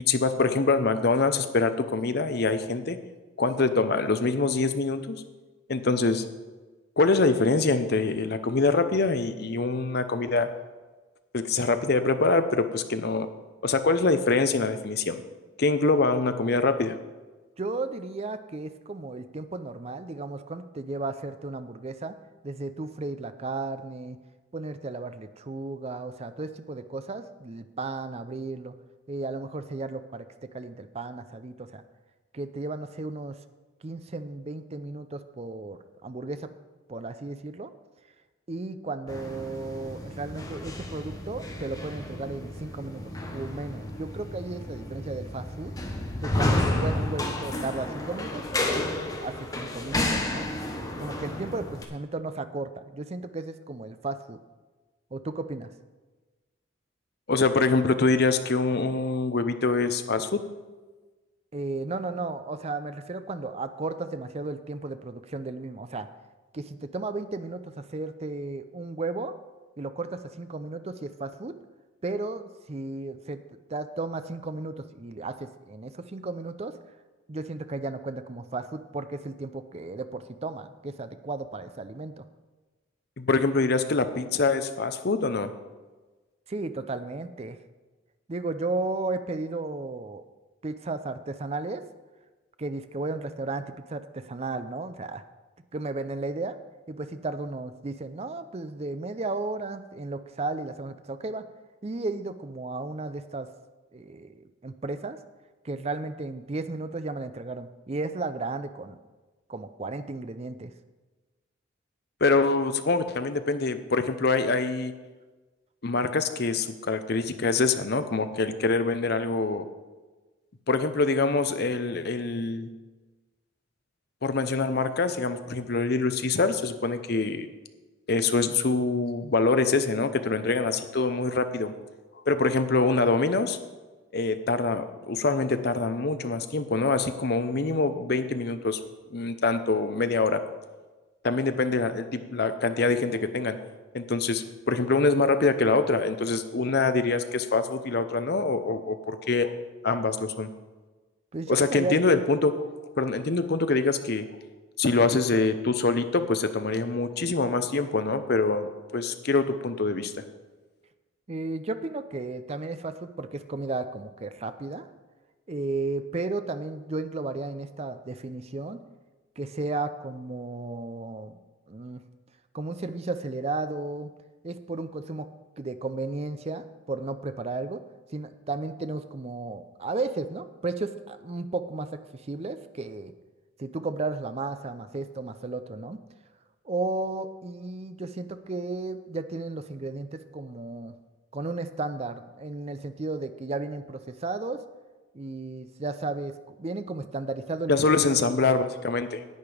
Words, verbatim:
Si vas, por ejemplo, al McDonald's a esperar tu comida y hay gente, ¿cuánto te toma? ¿Los mismos diez minutos? Entonces, ¿cuál es la diferencia entre la comida rápida y, y una comida pues, que sea rápida de preparar, pero pues que no... O sea, ¿cuál es la diferencia en la definición? ¿Qué engloba una comida rápida? Yo diría que es como el tiempo normal, digamos, cuando te lleva a hacerte una hamburguesa, desde tú freír la carne, ponerte a lavar lechuga, o sea, todo ese tipo de cosas, el pan, abrirlo, eh, a lo mejor sellarlo para que esté caliente el pan, asadito, o sea, que te llevan, no sé, unos quince, veinte minutos por hamburguesa, por así decirlo, y cuando realmente ese producto te lo pueden entregar en cinco minutos o menos. Yo creo que ahí es la diferencia del fast food, que cuando te traen un huevito de carro a cinco minutos, hace cinco minutos. Como que el tiempo de procesamiento no se acorta. Yo siento que ese es como el fast food. ¿O tú qué opinas? O sea, por ejemplo, ¿tú dirías que un, un huevito es fast food? Eh, no, no, no. O sea, me refiero cuando acortas demasiado el tiempo de producción del mismo. O sea, que si te toma veinte minutos hacerte un huevo y lo cortas a cinco minutos y es fast food, pero si se te toma cinco minutos y haces en esos cinco minutos, yo siento que ya no cuenta como fast food porque es el tiempo que de por sí toma, que es adecuado para ese alimento. Y por ejemplo, ¿dirías que la pizza es fast food o no? Sí, totalmente. Digo, yo he pedido pizzas artesanales, que dice que voy a un restaurante y pizza artesanal, ¿no? O sea, que me venden la idea y pues sí tarda unos, dicen, no, pues de media hora en lo que sale y la hacemos la pizza, ok, va. Y he ido como a una de estas eh, empresas que realmente en diez minutos ya me la entregaron. Y es la grande con como cuarenta ingredientes. Pero supongo que también depende. Por ejemplo, hay, hay marcas que su característica es esa, ¿no? Como que el querer vender algo. Por ejemplo, digamos, el, el por mencionar marcas, digamos, por ejemplo, el Little Caesar, se supone que eso es su valor es ese, ¿no? Que te lo entregan así todo muy rápido. Pero, por ejemplo, una Domino's eh, tarda, usualmente tarda mucho más tiempo, ¿no? Así como un mínimo veinte minutos, mm, tanto media hora. También depende la, el tip- la cantidad de gente que tengan. Entonces, por ejemplo, una es más rápida que la otra. Entonces, una dirías que es fast food y la otra no, o, o, o por qué ambas lo son. Pues O yo sea, que estaría... entiendo el punto, perdón, entiendo el punto que digas que si lo haces eh, tú solito, pues te tomaría muchísimo más tiempo, ¿no? Pero, pues, quiero tu punto de vista. Eh, yo opino que también es fast food porque es comida como que rápida, eh, pero también yo englobaría en esta definición que sea como, mm, como un servicio acelerado, es por un consumo de conveniencia, por no preparar algo, sino también tenemos como, a veces, ¿no? Precios ah, un poco más accesibles que si tú compraras la masa, más esto, más el otro, ¿no? O, y yo siento que ya tienen los ingredientes como con un estándar, en el sentido de que ya vienen procesados y ya sabes, vienen como estandarizado el Ya solo es ingrediente. ensamblar, básicamente.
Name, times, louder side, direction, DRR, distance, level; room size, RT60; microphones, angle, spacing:
voice 1, 0.0-3.0 3.4-5.2 5.7-6.2 7.0-10.5 11.3-13.3 13.6-15.2 15.6-17.0 57.3-60.4 83.2-85.5 112.2-114.9 115.8-119.6 120.7-122.7 124.2-127.5 128.1-131.7 132.3-133.6 134.1-138.8 139.1-140.4 141.2-143.6 143.9-149.5 149.8-150.5 151.5-152.7 153.0-154.3 154.8-160.1 197.7-199.2, left 3 dB, 55° left, 10 dB, 0.7 m, -24 dB
voice 2, 17.6-22.2 22.4-24.2 24.5-28.7 29.1-30.3 30.5-31.8 32.3-33.4 33.8-36.5 36.9-37.7 38.5-43.0 43.3-45.7 46.2-48.9 49.2-50.5 51.0-54.4 55.1-55.7 61.5-66.1 66.5-69.3 69.8-71.6 72.0-73.4 73.7-76.7 77.3-82.2 86.5-87.6 88.3-90.2 90.6-91.8 92.6-95.2 95.7-96.6 96.9-101.5 101.8-103.5 103.9-105.2 105.6-109.0 109.5-110.7 151.3-151.9 161.3-164.9 165.5-168.8 169.4-171.3 171.7-172.0 172.5-174.1 174.4-175.3 175.6-177.8 178.1-181.9 182.1-183.1 183.6-186.0 186.6-190.9 191.3-194.6 195.1-197.7 198.2-198.3, right 3 dB, 35° right, 11 dB, 0.5 m, -34 dB
sound 1, 39.1-51.8, left 1 dB, 20° left, 1.1 m, -31 dB
10.5 x 8.8 x 5.0 m, 1.2 s
head